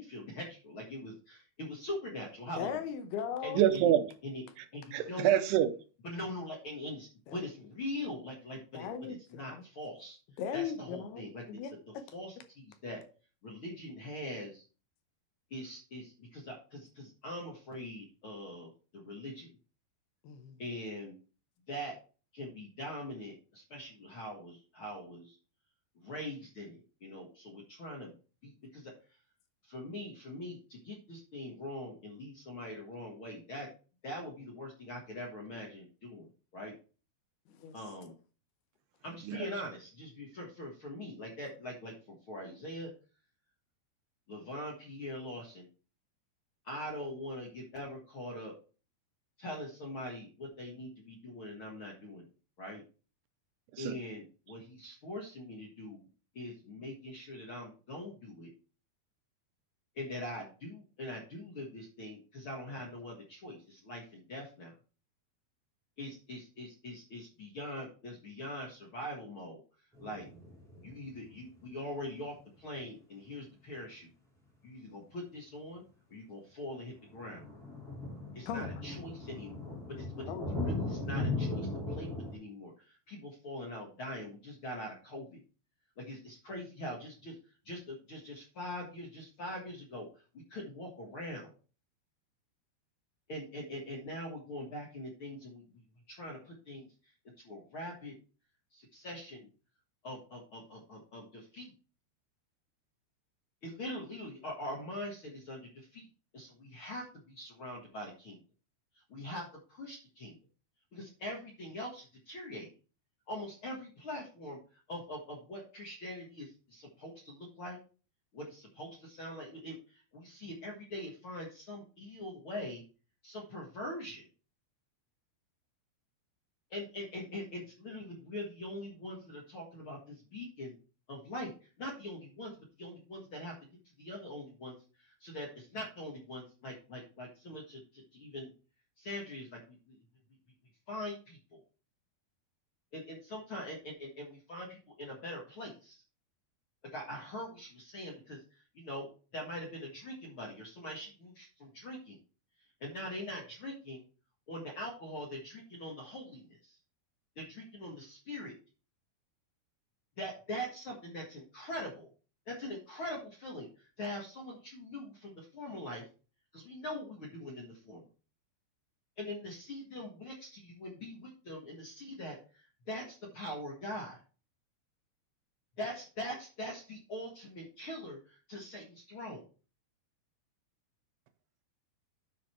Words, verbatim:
feel natural. Like it was, it was supernatural. How there you go. And, That's and, right. And, and, and, and, you know, That's it. But no, no, like, and, and it's, but it's real. Like, like, but, it, but it's go. not false. There That's the whole go. thing. Like, yeah. the, the falsities that religion has is is because I, because because I'm afraid of the religion, mm-hmm. and that can be dominant, especially with how it was how it was raised in it. You know, so we're trying to be because I, for me, for me to get this thing wrong and lead somebody the wrong way, that that would be the worst thing I could ever imagine doing. Right? Yes. Um, I'm just yes. being honest. Just be, for for for me, like that, like like for for Isaiah. Levon Pierre Lawson, I don't want to get ever caught up telling somebody what they need to be doing and I'm not doing it, right? Yes, and what he's forcing me to do is making sure that I'm going to do it and that I do, and I do live this thing because I don't have no other choice. It's life and death now. It's, it's, it's, it's, it's beyond, that's beyond survival mode. Like, you either, you we already off the plane and here's the parachute. You either gonna put this on or you gonna fall and hit the ground. It's Come not on. a choice anymore. But it's but it's really it's not a choice to play with anymore. People falling out dying. We just got out of COVID. Like it's, it's crazy how just just just just just five years just five years ago we couldn't walk around. And and and, and now we're going back into things and we, we we're trying to put things into a rapid succession of of of of, of, of defeat. It literally, literally our, our mindset is under defeat. And so we have to be surrounded by the kingdom. We have to push the kingdom because everything else is deteriorating. Almost every platform of, of, of what Christianity is, is supposed to look like, what it's supposed to sound like, it, we see it every day. It finds some ill way, some perversion. And, and, and, and it's literally, we're the only ones that are talking about this beacon of light. Not the only ones, but the only ones that have to get to the other only ones, so that it's not the only ones, like like like similar to, to, to even Sandria's, like we, we, we, we find people. And, and sometimes, and, and, and we find people in a better place. Like I, I heard what she was saying because, you know, that might have been a drinking buddy or somebody she moved from drinking. And now they're not drinking on the alcohol, they're drinking on the holiness. They're drinking on the spirit. That that's something that's incredible. That's an incredible feeling to have someone that you knew from the former life, because we know what we were doing in the former. And then to see them next to you and be with them and to see that, that's the power of God. That's that's that's the ultimate killer to Satan's throne.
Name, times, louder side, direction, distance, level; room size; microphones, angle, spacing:
voice 1, 0.0-2.8 3.4-3.8 4.2-4.4 4.7-5.3 6.0-10.2 10.5-11.4 12.1-13.0 13.4-14.6 15.5-19.5 20.6-21.2 21.7-21.9 22.3-25.4 25.9-28.1 28.4-29.2 29.6-33.7 34.0-36.7 37.7-38.2 39.0-42.9 44.3-45.7 46.6-48.5 49.4-52.3 52.6-52.8 53.8-56.1 56.3-58.5 59.9-64.7 66.0-69.6 70.0-70.3 70.8-74.1 74.6-75.8 76.1-77.5 78.3-80.3 80.6-85.4 86.0-87.4 87.6-91.5 93.3-95.8 96.1-97.1 97.4-98.1 98.7-99.5 100.0-101.7 103.6-108.4 108.9-110.4 110.9-112.7 113.3-117.8 118.3-122.8 123.2-124.3 126.7-130.8 131.1-133.5 134.0-138.5 139.0-140.0 140.9-141.6 142.9-146.0 146.8-152.2 152.6-154.0 154.5-156.8 157.3-158.5 160.2-162.1 162.4-166.1 166.5-168.1 169.2-174.2 175.8-179.4, left 1 dB, 60° left, 1.4 m, -43 dB
voice 2, 2.6-3.6 8.7-9.6 10.4-11.2 11.5-12.0 20.2-20.6 37.5-37.7 78.5-78.7 80.3-80.5, left 8 dB, 75° left, 2.7 m, -38 dB
voice 3, 3.5-4.1 4.6-4.7 4.9-5.7 39.2-39.5 53.7-54.0, right 11 dB, 90° right, 2.8 m, -27 dB
sound 1, 69.9-71.3 77.1-82.3, left 2 dB, ahead, 2.5 m, -37 dB
10.0 x 5.1 x 4.4 m
omnidirectional pair, 4.8 m